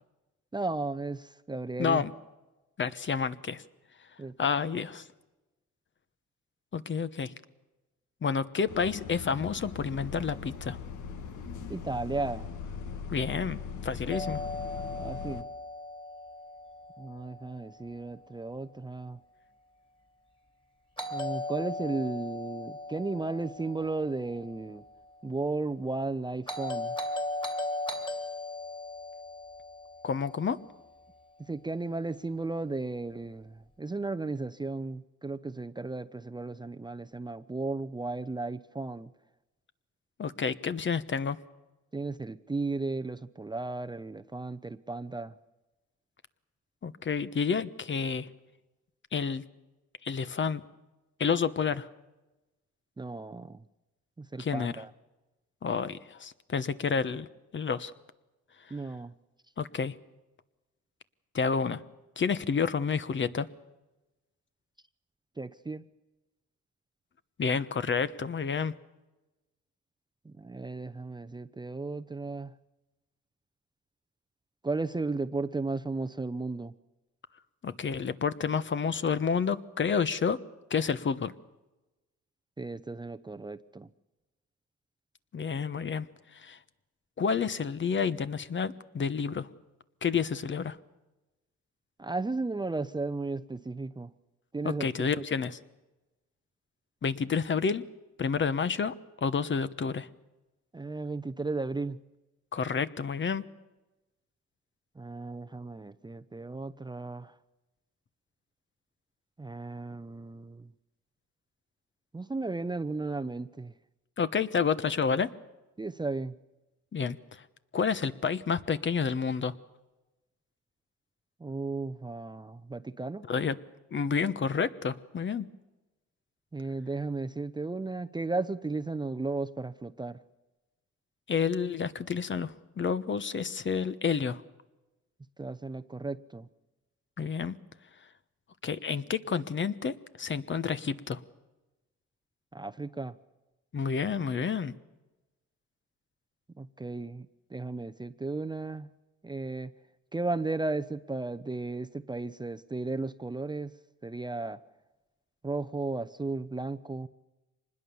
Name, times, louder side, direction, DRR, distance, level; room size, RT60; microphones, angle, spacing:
voice 1, 0.5-2.0 4.2-4.3 11.7-12.5 15.0-15.5 17.0-19.2 21.1-24.8 25.2-26.9 31.4-39.1 41.9-45.3 53.0-53.6 54.2-54.9 58.7-59.1 65.4-65.8 70.2-72.5 74.6-76.7 82.6-83.9 92.0-94.1 94.5-95.2 100.7-102.0 105.0-107.3 109.4-110.7 112.1-113.7 115.8-116.4 121.4-123.2 126.5-130.2 135.4-136.5 142.5-143.2 146.6-148.9 149.2-149.7 150.1-153.7 154.0-154.6 155.4-157.1, right 3 dB, 15° right, 11 dB, 0.7 m, -35 dB
voice 2, 1.8-2.1 2.8-3.6 4.4-5.1 6.7-7.3 8.2-10.8 13.1-14.4 30.0-30.6 40.2-41.4 46.8-48.3 49.1-49.4 50.0-50.6 51.2-51.9 54.4-54.7 55.6-57.3 57.5-57.9 59.6-59.9 61.3-61.8 62.2-63.5 67.4-68.7 77.6-80.4 80.7-81.3 85.3-86.1 86.3-86.6 87.2-89.5 90.0-90.8 94.6-95.6 97.0-97.8 98.2-98.9 99.2-100.1 102.5-103.4 114.2-115.3 116.9-117.4 117.7-119.5 123.3-123.6 123.9-125.5 131.3-134.4 137.2-137.6 138.6-141.2 143.7-144.7, left 6 dB, 40° left, 14 dB, 1.1 m, -29 dB
Bus, 8.7-15.4, left 6 dB, 75° left, 1.9 m, -40 dB
Doorbell, 14.1-18.1 21.0-25.2 26.5-30.9, left 2 dB, 15° left, 3.2 m, -38 dB
24.5 x 20.5 x 7.1 m, 1.1 s
cardioid pair, 90°, 30 cm